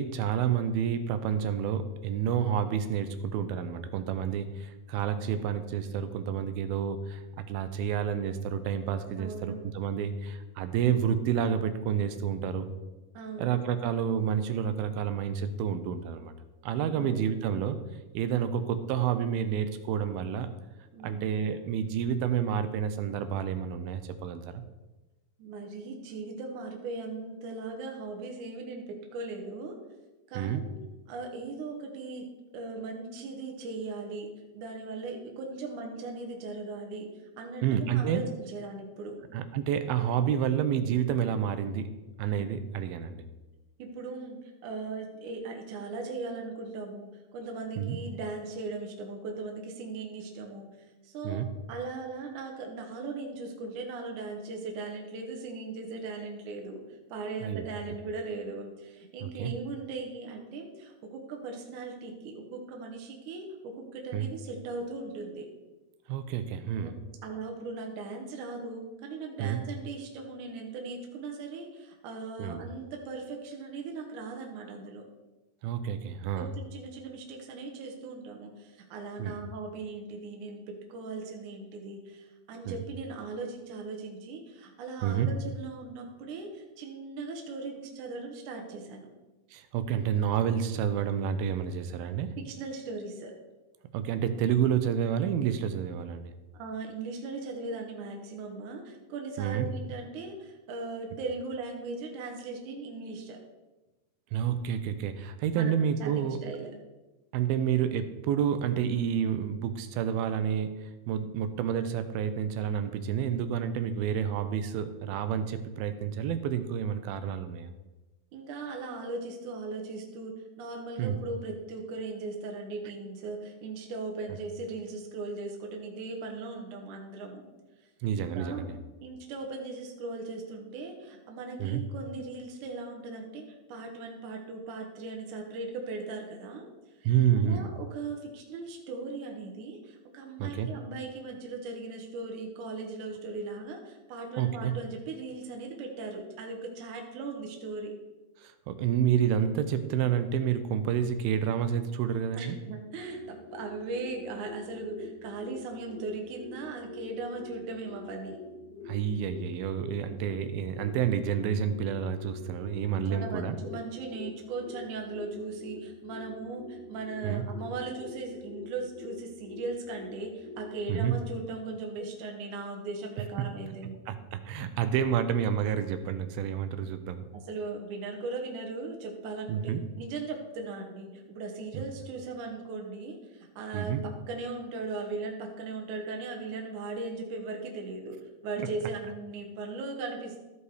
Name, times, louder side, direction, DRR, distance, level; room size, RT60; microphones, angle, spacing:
voice 1, 0.0-7.2 7.5-12.7 13.4-16.3 16.6-17.8 18.1-20.5 21.0-24.6 30.4-30.6 37.6-38.2 39.3-41.9 42.2-43.2 47.8-48.0 51.2-51.5 57.4-57.7 59.2-59.5 64.1-64.3 66.1-66.9 69.4-69.6 72.4-72.6 75.6-76.5 79.2-79.4 82.7-82.8 85.0-85.3 89.5-92.3 93.9-96.3 99.4-99.7 104.3-106.4 107.3-117.7 121.0-121.2 128.0-128.7 131.6-131.8 137.0-137.7 140.4-140.7 144.4-144.7 148.4-152.6 158.9-163.6 167.2-167.4 170.9-171.1 174.1-177.3 179.5-179.8 181.7-181.8 183.7-184.0 188.6-188.7, right 8 dB, 80° right, 10 dB, 2.5 m, -29 dB
voice 2, 9.2-9.6 13.1-13.5 16.9-17.2 20.9-21.2 25.4-29.8 30.3-30.7 31.1-32.3 32.5-37.1 37.4-37.6 37.9-39.2 42.4-42.7 43.8-44.4 44.6-50.7 51.0-51.4 51.7-56.8 57.1-65.5 66.8-66.9 67.2-75.1 76.3-89.1 92.4-93.3 96.6-103.4 105.5-106.7 118.3-127.4 128.1-128.7 129.0-133.4 133.7-136.7 137.4-147.9 152.4-158.4 163.1-173.9 177.3-188.2 188.4-190.4, right 3 dB, 65° right, 1 dB, 2.4 m, -38 dB
sound 1, 152.7-171.1, left 3 dB, 90° left, 2.8 m, -45 dB
14.0 x 5.5 x 4.8 m, 1.1 s
omnidirectional pair, 4.4 m